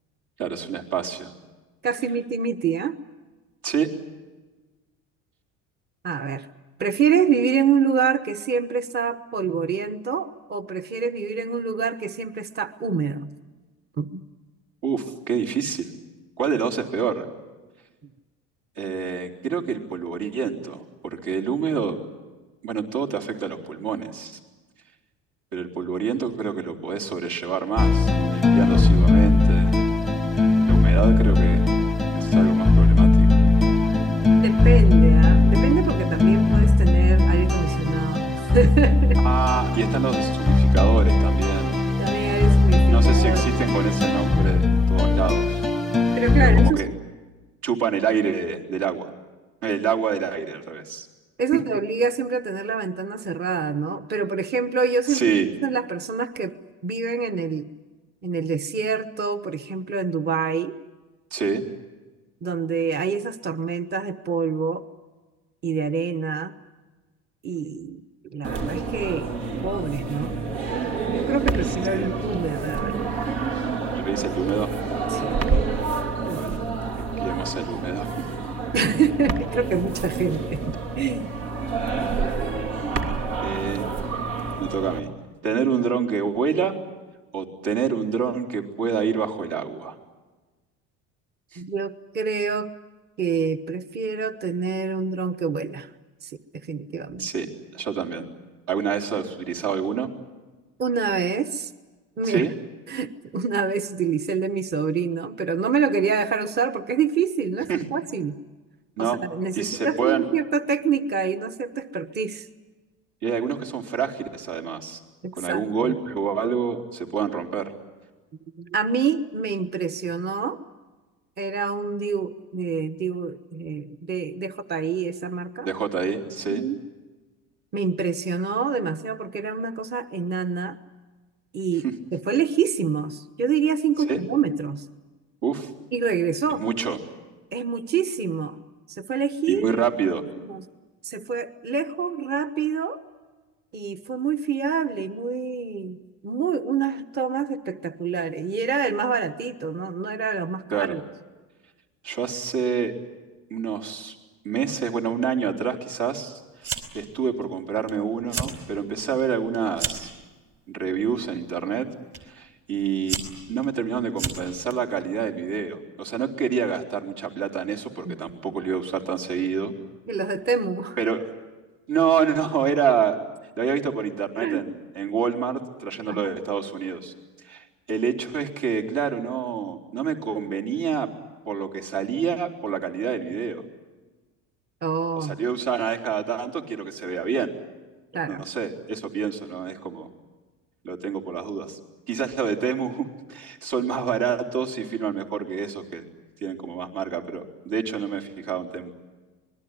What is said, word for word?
Claro, es un espacio. Casi miti-miti, ¿ah? Sí, A ver, ¿prefieres vivir en un lugar que siempre está polvoriento o prefieres vivir en un lugar que siempre está húmedo? uf, qué difícil. ¿Cuál de los dos es peor? Eh, creo que el polvoriento, porque el húmedo, bueno, todo te afecta a los pulmones, pero el polvoriento creo que lo podés sobrellevar más, limpiando asiduamente. La humedad creo que es algo más problemático. Depende, ¿ah? Depende porque también puedes tener aire acondicionado. Ah, y están los deshumidificadores también. También hay No sé si humidificador. existen con ese nombre en todos lados, Pero pero claro, como esos, que chupan el aire del agua, el agua del aire al revés. eso te obliga siempre a tener la ventana cerrada, ¿no? Pero por ejemplo, yo siempre pienso en las Sí, personas que viven en el, en el desierto, por ejemplo, en Dubái, sí, donde hay esas tormentas de polvo y de arena, y la verdad es que pobres, ¿no? Yo creo que prefiero el húmedo, la verdad. preferís el húmedo. Sí, Bueno, queremos el húmedo. creo que mucha gente. Eh, me toca a mí. ¿Tener un dron que vuela o tener un dron que pueda ir bajo el agua? Yo creo que prefiero tener un dron que vuela. Sí, definitivamente. Sí, yo también. ¿Alguna vez has utilizado alguno? Una vez, mira, Sí. una vez utilicé el de mi sobrino, pero no me lo quería dejar usar porque es difícil, no es tan fácil. O sea, ¿No? Y se necesitas una pueden. cierta técnica y una cierta expertise. Y hay algunos que son frágiles además. Con algún Exacto. golpe o algo se pueden romper. A mí me impresionó, era un Diu, eh, Diu, eh, de D J I, esa marca. D J I, sí. Ujú. Me impresionó demasiado porque era una cosa enana y se fue lejísimos. Yo diría cinco Sí. kilómetros. Uf, Y es regresó. mucho. Es muchísimo. Se fue Y muy lejísimos. rápido. Se fue lejos, rápido y fue muy fiable y muy, muy, unas tomas espectaculares. Y era el más baratito, ¿no? No era de los más Claro. caros. Yo hace unos meses, bueno, un año atrás quizás, estuve por comprarme uno, pero empecé a ver algunas reviews en internet y no me terminaron de compensar la calidad del video. O sea, no quería gastar mucha plata en eso porque tampoco lo iba a usar tan seguido. Y los de Temu. Pero no, no, era, lo había visto por internet en, en Walmart trayéndolo de Estados Unidos. El hecho es que, claro, no, no me convenía por lo que salía, por la calidad del video. O Oh, salió a usar una vez cada tanto, quiero que se vea bien. No, no claro. sé, eso pienso, ¿no? Es como, lo tengo por las dudas. Quizás los de Temu son más baratos y filman mejor que esos que tienen como más marca, pero de hecho no me he fijado en Temu.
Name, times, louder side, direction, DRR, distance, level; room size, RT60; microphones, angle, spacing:
voice 1, 0.4-1.3 3.6-3.9 14.8-15.9 16.4-17.3 18.8-22.0 22.6-24.4 25.5-29.7 30.6-31.6 32.1-33.4 39.2-41.7 42.9-45.7 46.4-46.9 47.6-49.1 49.6-51.1 51.5-51.6 55.1-55.5 61.3-61.6 71.9-72.1 73.9-74.7 76.3-76.6 77.0-78.3 83.4-83.8 84.6-85.1 85.4-86.7 87.3-89.9 91.5-91.6 97.2-97.5 97.7-98.3 98.7-100.1 102.2-102.5 107.7-107.8 109.0-109.3 109.6-110.3 113.2-115.0 115.3-117.7 125.6-126.6 134.1-134.2 135.4-135.7 136.6-137.0 139.5-140.2 150.7-151.0 152.0-152.9 153.5-154.2 154.4-156.4 156.9-160.1 160.7-161.9 162.3-163.2 163.5-169.7 171.0-171.2 171.9-173.2 173.6-177.1 177.4-181.1 181.5-183.6 185.2-187.5 188.3-190.1 190.8-191.8 192.1-196.0 196.4-198.9, right 7 dB, 65° right, 0 dB, 4.0 m, -27 dB
voice 2, 1.8-3.0 6.0-6.5 6.8-13.3 14.0-14.2 34.4-39.2 42.0-43.5 46.1-46.8 51.4-56.5 56.8-57.7 58.2-60.7 62.4-64.8 65.6-66.5 67.4-68.0 68.3-69.3 69.6-70.3 71.1-73.0 75.1-75.4 76.3-76.7 78.7-80.6 81.0-81.3 91.6-92.7 93.2-95.9 96.2-96.3 96.7-97.3 100.8-101.7 102.2-102.5 102.9-108.3 109.0-112.5 115.2-115.6 118.6-120.6 121.4-125.7 126.5-126.8 127.7-130.8 131.5-131.8 132.1-134.8 135.9-136.6 137.5-138.6 138.9-139.8 140.4-140.6 141.0-143.0 143.7-146.0 146.2-151.0 168.0-168.6 170.1-171.0 174.4-174.6 176.1-176.4 184.8-185.4 188.1-188.4, right 6 dB, 30° right, 11 dB, 1.1 m, -26 dB
sound 1, 27.8-46.7, left 2 dB, ahead, 0.8 m, -18 dB
sound 2, 68.4-85.0, right 4 dB, 80° right, 3.1 m, -28 dB
Fire, 156.6-157.1 157.4-157.9 158.2-158.6 159.0-160.1 160.9-161.3 162.1-162.2 162.8-164.7, right 6 dB, 50° right, 4.4 m, -31 dB
26.5 x 21.0 x 9.8 m, 1.3 s
cardioid pair, 120°, 32 cm